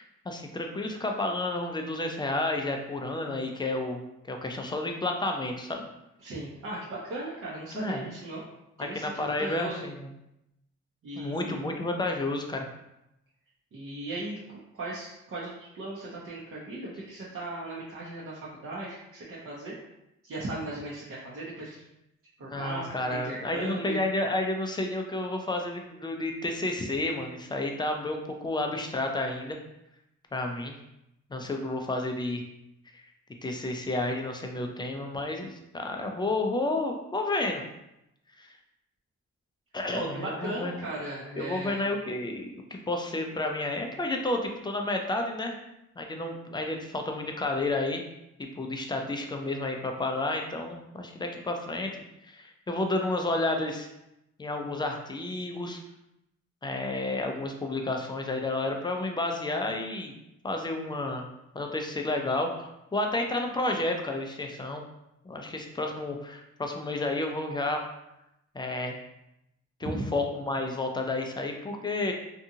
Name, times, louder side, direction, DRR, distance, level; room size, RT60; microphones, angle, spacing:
voice 1, 0.0-4.0 4.3-5.9 7.7-8.0 8.8-10.1 11.2-12.7 22.5-29.6 30.3-30.7 31.3-32.4 33.4-37.6 38.4-38.5 39.7-40.9 41.4-45.5 46.0-48.0 48.4-51.9 52.2-53.9 54.4-55.8 56.6-60.1 60.4-61.2 61.5-64.8 65.3-67.9 68.5-69.0 69.8-72.1, left 2 dB, 15° left, 3 dB, 0.4 m, -31 dB
voice 2, 6.2-8.4 8.8-9.9 11.0-11.7 13.7-19.7 20.2-21.8 22.4-24.0 39.9-41.9 69.9-70.1, right 2 dB, 45° right, -7 dB, 0.7 m, -37 dB
2.7 x 2.4 x 2.7 m, 0.86 s
cardioid pair, 90°, 30 cm